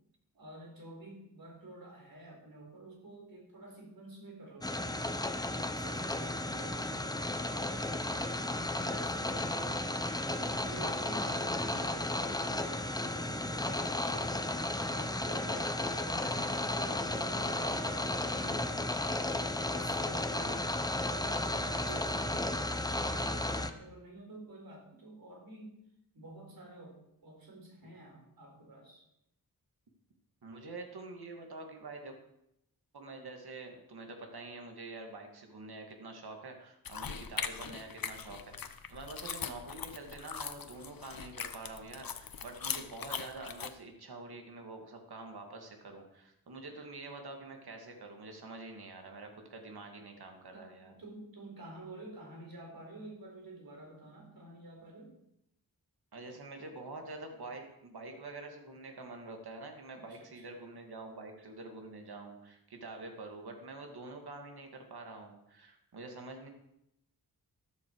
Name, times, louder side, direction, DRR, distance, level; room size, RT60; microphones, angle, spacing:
voice 1, 0.3-5.0 5.5-9.8 10.3-14.5 14.9-18.7 19.7-20.7 21.1-25.7 26.1-29.0 50.5-55.1 59.9-60.4, right 2 dB, 65° right, 0 dB, 4.8 m, -49 dB
sound 1, 4.6-23.7, left 1 dB, 10° left, 0.9 m, -34 dB
voice 2, 30.4-32.1 32.9-50.9 56.1-66.5, right 2 dB, 90° right, 3 dB, 2.3 m, -46 dB
sound 2, 36.9-43.7, left 7 dB, 65° left, 1.0 m, -41 dB
13.0 x 13.0 x 4.8 m, 0.80 s
wide cardioid pair, 100°, 37 cm